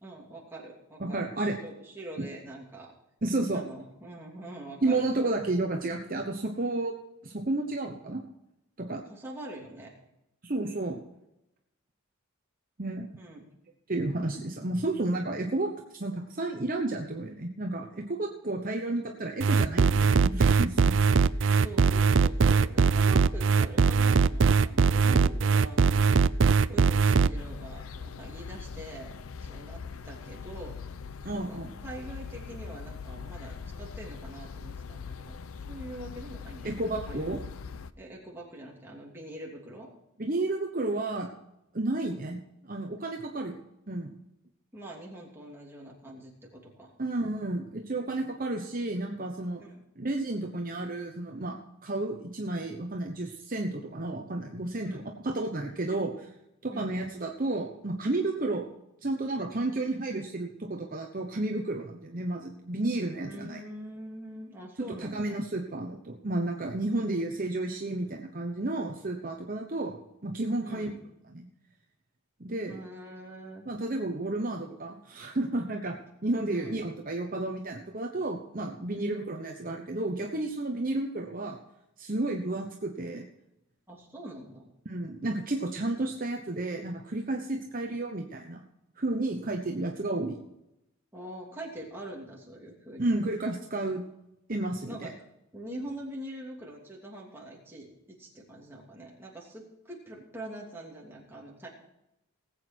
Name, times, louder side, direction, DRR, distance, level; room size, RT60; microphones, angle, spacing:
voice 1, 0.0-2.9 3.5-5.1 9.1-9.9 13.2-13.5 21.5-26.4 26.7-29.1 29.4-30.8 31.3-36.7 37.1-37.3 38.0-39.9 44.7-46.9 49.6-49.8 54.8-55.0 56.7-56.9 63.2-65.4 70.6-71.0 72.7-73.7 76.5-76.8 79.0-79.1 83.9-84.7 91.1-93.1 94.8-95.1 95.5-101.7, right 1 dB, 10° right, -3 dB, 2.9 m, -44 dB
voice 2, 1.0-1.6 3.2-3.6 4.8-6.9 7.2-8.2 8.8-9.0 10.4-11.0 12.8-13.2 13.9-20.9 21.4-21.6 31.2-31.7 36.6-37.4 40.2-41.3 41.7-42.4 42.7-43.6 43.9-44.1 47.0-49.6 50.0-56.3 56.6-58.7 59.0-63.6 64.8-70.0 70.2-70.9 71.3-71.5 72.4-72.8 73.7-76.0 76.2-81.6 82.0-83.2 84.8-88.6 89.0-90.4 93.0-94.0 94.5-95.1, right 2 dB, 40° right, 2 dB, 1.0 m, -32 dB
sound 1, 19.4-27.3, right 5 dB, 55° right, 0.4 m, -21 dB
sound 2, 27.4-37.9, left 5 dB, 75° left, 0.6 m, -42 dB
19.0 x 8.3 x 4.5 m, 0.88 s
head